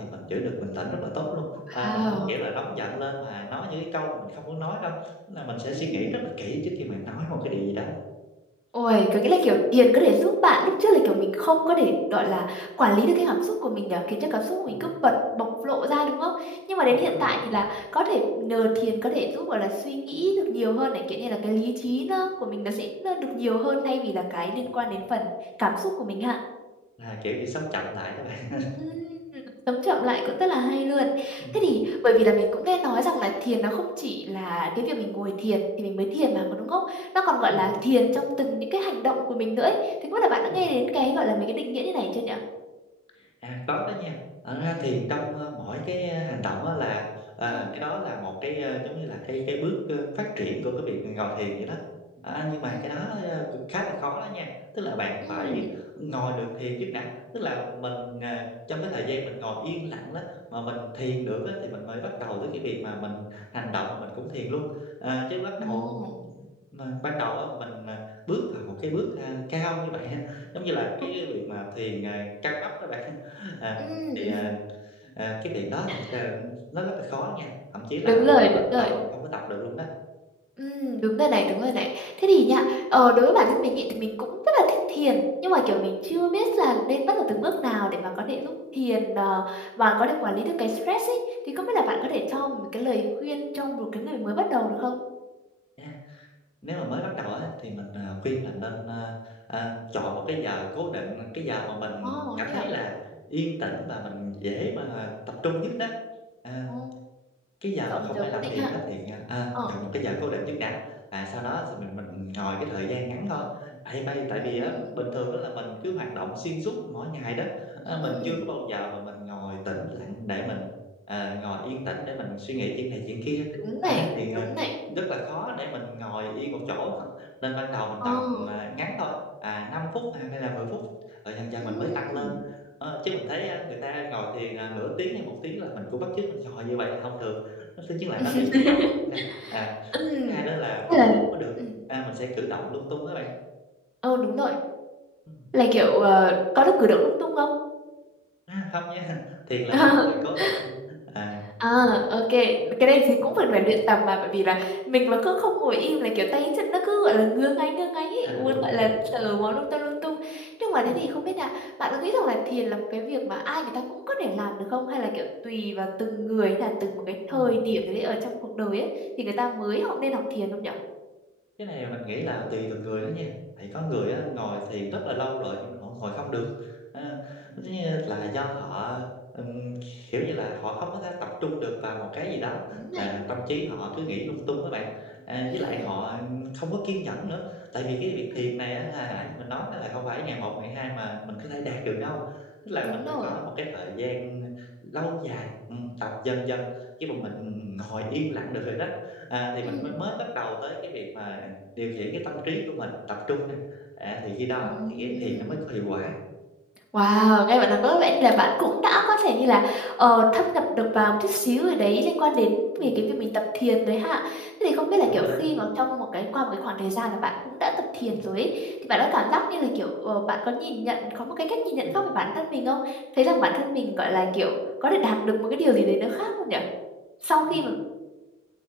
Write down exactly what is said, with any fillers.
mình giữ được bình tĩnh rất là tốt luôn. À, mình hông, Wow! kiểu là, nóng giận lên mà nói những cái câu mà mình không muốn nói đâu, là mình sẽ suy nghĩ rất là Ừm. kỹ trước khi mà nói một cái điều gì đó. Ôi, có nghĩa là, kiểu, thiền có thể giúp bạn lúc trước là, kiểu, mình không có thể, gọi là, quản lý được cái cảm xúc của mình nhỉ? Khiến cho cảm xúc của mình cứ bật bộc lộ ra, đúng không? Nhưng mà đến Đúng hiện rồi. tại thì là có thể nhờ thiền có thể giúp, gọi là, suy nghĩ được nhiều hơn này, kiểu như là, cái lý trí nó của mình nó sẽ nó được nhiều hơn thay vì là cái liên quan đến phần cảm xúc của mình ha? À, kiểu như, sống chậm lại đó bạn. Ừm, sống chậm lại cũng rất là hay luôn. Thế Ừm. thì bởi vì là mình cũng nghe nói rằng là thiền nó không chỉ là cái việc mình ngồi thiền thì mình mới thiền mà, có đúng không? Nó còn, gọi là, Ừm. thiền trong từng những cái hành động của mình nữa ấy, thì không biết là bạn đã nghe Ừm. đến cái, gọi là, mấy cái định nghĩa như này chưa nhỉ? À, có đó nha. Thật ra thiền trong, ơ, mỗi cái, a, hành động á là, à, Ừm. cái đó là một cái, ơ, giống như là, cái cái bước, ơ, phát triển của cái việc ngồi thiền vậy đó. A, nhưng mà cái đó, Ừm. ơ, cũng khá là khó đó nha, tức là bạn phải Ừm. ngồi được thiền trước đã, tức là mình, à, trong cái thời gian mình ngồi yên lặng đó, mà mình thiền được á thì mình mới bắt đầu tới cái việc mà mình hành động mà mình cũng thiền luôn. Ờ, chứ bắt đầu Ồ! mà ban đầu á mà mình, à, bước vào một cái bước, a, cao như vậy á, giống như là cái việc mà thiền, à, cao cấp đó bạn, à, Ừm. thì, à, à, cái việc đó thật ra nó rất là khó nha, thậm chí là Đúng rồi, lúc đúng rồi. đầu mình không có tập được luôn đó. Ừm, đúng rồi này, đúng rồi này. Thế thì nha, ờ, đối với bản thân mình ấy thì mình cũng rất là thích thiền, nhưng mà, kiểu, mình chưa biết là nên bắt đầu từ bước nào để mà có thể giúp thiền, ờ, và có thể quản lý được cái stress ấy. Thì không biết là bạn có thể cho mình một cái lời khuyên cho một cái người mới bắt đầu được không? À, nếu mà mới bắt đầu á thì mình, ờ, khuyên là nên, ơ, ờ, chọn một cái giờ cố định, cái giờ mà mình Ồ, cảm thế à? thấy là yên tĩnh và mình dễ mà tập trung nhất đó. À, Ồ. cái giờ mà Chọn một không giờ phải cố làm định phiền ha. đó thì, à, à, Ờ. chọn một cái giờ cố định trước đã, à, sau đó thì mình mình ngồi cái thời gian ngắn thôi. Tại bây tại vì á, Ừm. bình thường á là mình cứ hoạt động xuyên suốt mỗi ngày đó, ơ, mình chưa Ừm. có bao giờ mà mình ngồi tĩnh lặng để mình, ờ, ngồi yên tĩnh để mình suy nghĩ chuyện này chuyện kia. Đúng À, này, thì, ờ, đúng này. rất là khó để mình ngồi yên một chỗ, nên ban đầu mình tập, Ờ. à, ngắn thôi, à, năm phút ha hay là mười phút, rồi dần dần mình mới tăng lên. Ừm. Ơ, chứ mình thấy á, người ta ngồi thiền, à, nửa tiếng hay một tiếng là mình cũng bắt chước mình ngồi như vậy là hông được, nó thứ nhất là nó bị đau lưng nè, à, thứ hai Ừm, nữa là tức mình là ngủ hông có được, ừm. a, mình sẽ cử động lung tung á bạn. Ờ, đúng rồi. Ừm. Là, kiểu, ờ, có được cử động lung tung không? A, không nha, thiền là một cái giờ cố định, à. À, ô kê, cái này thì cũng phải phải luyện tập mà, bởi vì là mình mà cứ không ngồi im là, kiểu, tay chân nó cứ, gọi là, ngứa ngáy, ngứa ngáy ấy, À, muốn, đúng gọi là, rồi. sờ mó lung ta lung tung. Nhưng mà thế Ừm. thì không biết nha, bạn có nghĩ rằng là thiền là một cái việc mà ai người ta cũng có thể làm được không? Hay là, kiểu, tùy vào từng người hay là từng một cái Ừm. thời điểm gì đấy ở trong cuộc đời ấy, thì người ta mới học nên học thiền không nhỉ? Cái này mình nghĩ là tùy từng người đó nha, tại có người á ngồi thiền rất là lâu rồi nhưng mà họ ngồi không được, a, giống như là do họ, ừm, kiểu như là, họ không có thể tập trung được vào một cái gì đó, Đúng này. và tâm trí họ cứ nghĩ lung tung á bạn. À, với lại Ừm. họ không có kiên nhẫn nữa, tại vì cái việc Ừm. thiền này á là nãy như mình nói đó là không phải ngày một ngày hai mà mình có thể đạt được đâu, tức là mình Đúng phải rồi. có một cái thời gian lâu dài, ừm, tập dần dần, khi mà mình ngồi yên lặng được rồi đó, à, thì mình mới Ừm. mới bắt đầu tới cái việc mà điều khiển cái tâm trí của mình tập trung nè, à, thì khi đó thì cái thiền nó mới Ừm. có hiệu quả. Wow! Nghe bạn nói có vẻ như là bạn cũng đã có thể như là, ờ, thâm nhập được vào một chút xíu gì đấy liên quan đến về cái Ừm. việc mình tập thiền rồi ha. Thế thì không biết là, Đúng kiểu, rồi đó. khi mà trong một cái qua một cái khoảng thời gian là bạn cũng đã tập thiền Ừm. rồi ấy, thì bạn có cảm giác như là, kiểu, ờ, bạn có nhìn nhận có một cái cách nhìn nhận Ừm. khác về bản thân mình không? Thấy rằng bản thân mình, gọi là, kiểu, có thể đạt được một cái điều gì đấy nó khác không nhỉ? Sau khi Ừm. mà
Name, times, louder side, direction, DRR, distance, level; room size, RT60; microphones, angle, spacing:
voice 1, 0.0-8.0 14.7-14.8 16.9-17.3 27.0-28.7 31.4-31.6 37.5-37.6 40.5-40.6 43.4-44.2 44.4-51.8 52.2-54.5 54.7-57.1 57.3-66.3 66.7-73.8 74.1-79.9 95.8-96.3 96.6-106.0 106.4-106.8 107.6-120.7 121.1-123.5 123.8-124.5 124.9-130.8 131.1-139.2 139.5-140.0 140.3-140.9 141.3-141.5 141.9-143.3 145.3-145.5 148.5-151.4 158.2-159.1 160.9-161.0 167.3-167.5 171.6-173.3 173.6-179.1 179.3-206.2 212.8-212.9 215.1-215.4 218.1-218.2 221.8-222.0, left 1 dB, 30° left, 2 dB, 1.4 m, -32 dB
voice 2, 1.7-2.3 5.7-6.1 8.7-25.3 25.6-26.4 28.8-29.1 29.3-29.4 29.7-42.4 44.8-44.9 47.5-47.6 52.7-52.9 55.2-55.6 65.6-66.1 73.8-74.5 75.9-76.0 78.0-78.9 80.6-91.2 91.5-95.0 102.0-102.6 106.7-106.9 107.9-108.2 108.5-108.7 109.5-109.7 114.4-114.8 118.0-118.3 123.6-124.0 124.4-124.7 128.0-128.5 131.6-132.4 138.2-139.5 139.9-140.5 140.9-141.2 141.6-141.7 144.0-144.5 145.5-147.5 149.7-150.1 150.4-150.6 151.6-168.9 169.2-170.7 182.9-183.1 185.5-185.8 192.9-193.3 199.6-199.8 204.8-205.6 206.9-226.6 227.2-227.7, equal, 5° right, 0 dB, 1.6 m, -24 dB
8.6 x 8.4 x 4.6 m, 1.1 s
head